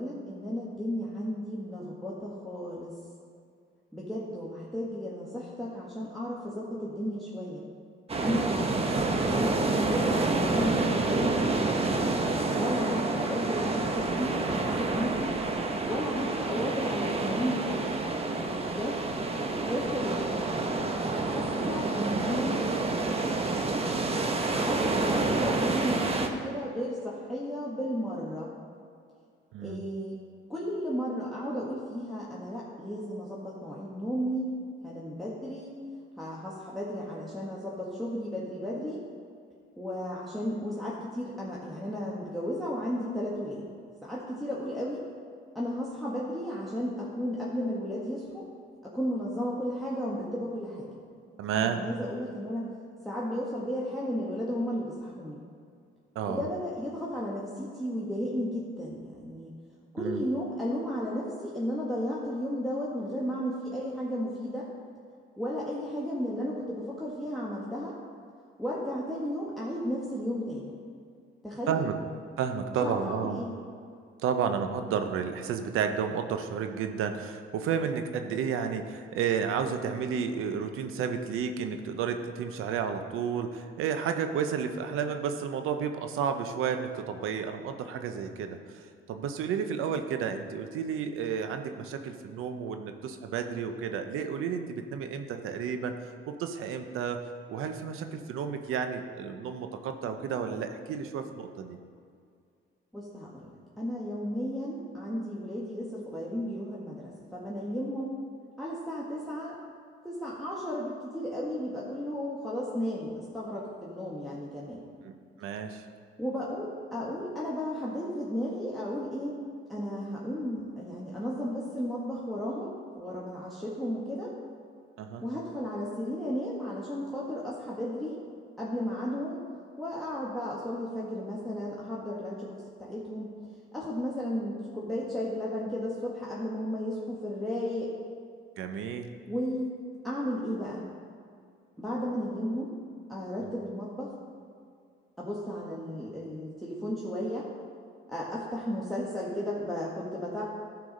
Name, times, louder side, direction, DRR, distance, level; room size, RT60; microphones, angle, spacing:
voice 1, 0.0-2.9 3.9-7.6 8.2-8.8 9.2-11.4 12.5-15.2 15.8-19.0 19.7-20.6 21.3-22.7 23.2-24.2 24.5-28.5 29.6-30.2 30.5-34.6 34.8-35.8 36.2-39.0 39.8-43.6 44.0-45.1 45.5-48.5 48.8-50.9 51.6-52.7 53.0-55.4 56.3-59.5 59.9-64.7 65.4-68.0 68.6-70.7 71.4-71.8 72.8-73.5 102.9-108.2 108.6-109.6 110.0-114.8 116.2-119.4 119.7-124.3 125.2-128.2 128.6-129.4 129.8-133.3 133.7-137.9 139.3-139.7 140.0-140.8 141.8-142.7 143.1-144.1 145.2-147.5 148.1-150.4, equal, ahead, -6 dB, 1.6 m, -34 dB
sound 1, 8.1-26.3, right 3 dB, 30° right, 1.0 m, -28 dB
voice 2, 21.8-22.3 29.5-29.8 51.4-51.8 56.1-56.5 60.0-60.2 71.7-71.9 72.4-73.5 74.2-97.2 97.5-101.8 115.0-115.1 115.4-115.8 125.0-125.2 138.6-139.1 143.4-143.6, right 7 dB, 85° right, 7 dB, 0.8 m, -32 dB
13.5 x 4.8 x 5.3 m, 2.3 s
cardioid pair, 85°, 21 cm